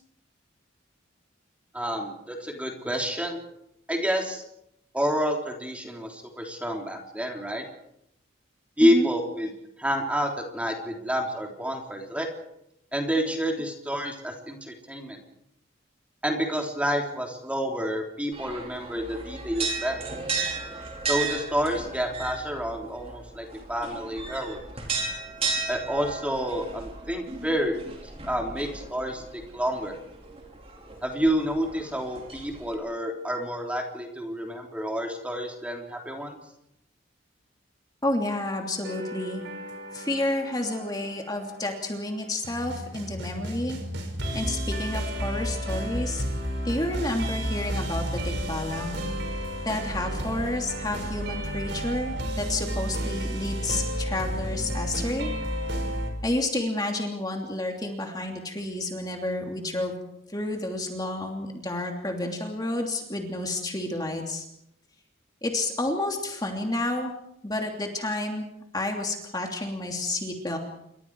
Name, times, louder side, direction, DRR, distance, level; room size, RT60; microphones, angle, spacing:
voice 1, 1.7-3.4 3.9-4.4 4.9-7.6 8.8-9.5 9.8-12.3 12.9-15.2 16.2-20.2 21.1-24.6 25.7-27.8 28.2-29.2 29.5-29.9 31.0-36.4, equal, 5° right, 1 dB, 3.4 m, -29 dB
sound 1, 18.3-32.7, right 4 dB, 30° right, 5.1 m, -35 dB
voice 2, 38.0-39.4 39.9-43.8 44.3-46.2 46.6-49.1 49.6-55.3 56.2-59.9 60.3-64.4 65.4-67.1 67.4-68.5 68.7-70.6, left 1 dB, 20° left, 1 dB, 3.0 m, -30 dB
sound 2, 38.8-56.1, equal, 65° right, 5.9 m, -32 dB
29.0 x 24.5 x 4.8 m, 0.78 s
head